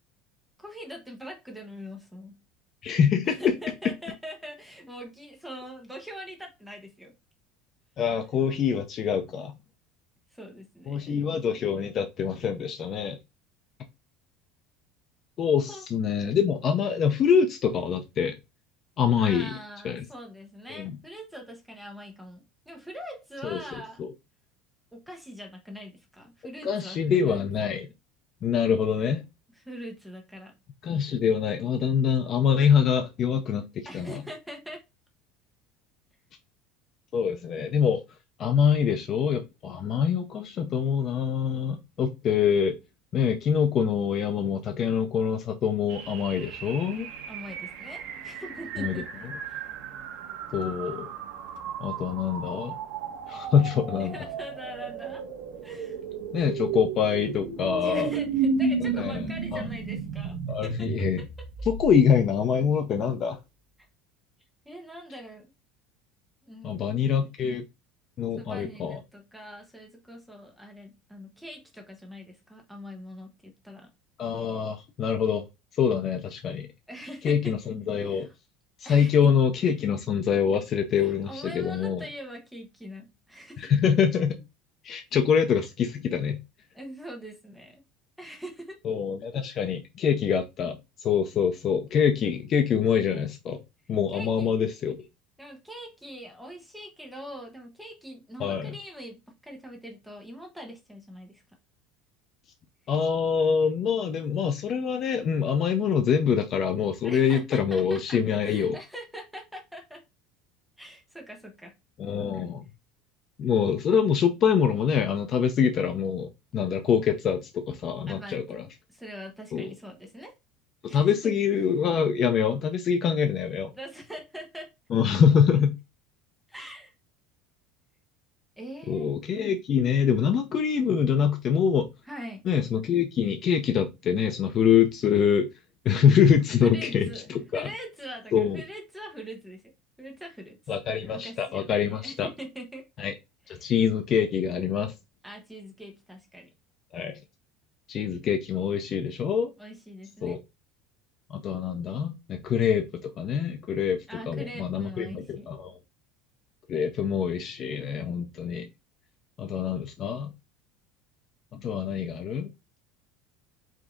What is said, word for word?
コーヒーだってブラックで飲みますもん。もうきその土俵に立ってないですよ。ああ、コーヒーは違うか。そうですコーヒーね。は土俵に立ってませんでしたね。そうっすね。でも甘い、でもフルーツとかはだって甘いじゃないああ、ですか。そうですね。うん。フルーツは確かに甘いかも。でもフルーツそうそうはそう。お菓子じゃなくないですか？フおルーツはフ菓子でルーツ。はない。なるほどね。フルーツだから。お菓子ではない。あ、だんだん甘い派が弱くなってきたな。そうですね。でも、甘いでしょやっぱ甘いお菓子だと思うな。だって、ね、キノコの山もタケノコの里も甘いでしょ甘いですね。甘いでしょと、あとはなんだあとはなんだなんだなんだ。ね、チョコパイとか、違う。だからチョコばっかね、りじゃあ、ないですか。あれ、えチョコ以外の甘いものってなんだ？え、なんだろう。うあ、バニラん。系のそう、あれか。バニラとか、それこそ、あれ、あの、ケーキとかじゃないですか、甘いものって言ったら。ああ、なるほど。そうだね、確かに。ケーキの存在を、最強のケーキの存在を忘れておりました甘いものといけども。えばケーキな。チョコレートが好きすぎだね。そうですね。そうね、確かに。ケーキがあった。そうそうそう。ケーキ、ケーキうまいじゃないですか。もう甘ケーキ、々ですよ。でもケーキ美味しいけど、でもケーキ生クリはい。ームばっかり食べてると胃もたれしちゃうじゃないですか。ああ、まあでも、まあそれはね、うん、甘いもの全部だから、もうそれ言ったらもうおしまいよ。そっかそっか。うん。もう、それはもうしょっぱいものもね、あの、食べ過ぎたらもう、なんだろう、高血圧とかさ、あ、まあ、なっちゃうから。それは確かにそそうですね。う。食べ過ぎはやめよう。食べ過ぎ考えるのやめよだう。うん。えそう、ー、ケーキね、でも生クリームじゃなくても、はい。ね、そのケーキに、ケーキだってね、そのフルーツ、フルーツフルーツ。のケーキとフルーか、ツは、だからフルーそツはフルーツですよ。フルーツはフルーう、ツ。わかりおました。菓子じゃない。わかりました。はい。じゃあ、チーズケーキがあります。あ、チーズケーキ確かに。はい。チーズケーキも美味しいでしょ？美味しいですね。そう。あとはなんだ、ね、クレープとかね。クレープとあ、かも、クレープまあ生クリームだけど、も美味しい。あのクレープも美味しいね。本当に。あとは何ですか？あとは何がある？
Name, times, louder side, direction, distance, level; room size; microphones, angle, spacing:
voice 1, 0.6-2.4 3.2-7.1 10.3-11.1 15.7-15.8 19.2-24.0 24.9-27.5 29.5-30.5 33.8-34.8 47.3-49.1 49.4-49.7 54.0-55.2 55.6-56.0 57.8-60.3 60.6-60.9 61.2-61.3 64.6-65.5 66.4-66.8 68.4-73.9 76.9-77.5 77.9-78.3 78.8-79.2 80.9-83.7 86.7-87.8 88.2-88.8 94.1-94.6 95.4-101.4 107.0-110.0 110.8-111.8 118.1-118.6 118.9-120.3 120.9-121.3 123.7-124.7 126.5-126.9 128.6-129.2 132.1-132.5 136.6-137.3 137.5-139.7 140.0-140.6 141.1-142.8 143.6-143.7 145.2-146.5 149.6-150.4 154.1-155.5, equal, ahead, 0.9 m, -43 dB
voice 2, 2.8-3.6 8.0-9.5 10.9-13.2 15.4-18.3 19.0-19.5 19.8-20.0 20.7-21.0 23.4-23.6 24.0-24.1 26.6-27.9 28.4-29.2 30.8-34.2 37.1-38.0 38.4-42.8 43.1-47.1 48.8-48.9 50.5-51.1 51.8-52.8 53.3-54.1 56.3-58.1 58.8-59.3 59.5-59.7 60.5-61.3 61.7-63.4 66.6-67.6 68.2-69.0 74.2-75.4 75.8-76.7 77.2-78.3 78.8-82.1 83.6-84.4 84.8-86.4 88.8-93.6 93.9-95.0 98.4-98.7 102.9-108.8 112.0-112.7 113.4-118.6 119.5-119.7 120.8-123.7 124.9-125.7 128.9-131.9 132.5-135.5 135.8-137.7 138.3-138.6 140.7-142.3 143.0-143.1 143.5-144.9 146.9-147.2 147.9-149.5 150.2-150.4 151.3-155.7 156.7-158.6 159.4-160.3 161.5-162.5, left 7 dB, 30° left, 0.5 m, -25 dB
sound 1, 45.9-62.2, right 5 dB, 55° right, 1.3 m, -33 dB
4.9 x 2.7 x 3.7 m
cardioid pair, 175°, 0 cm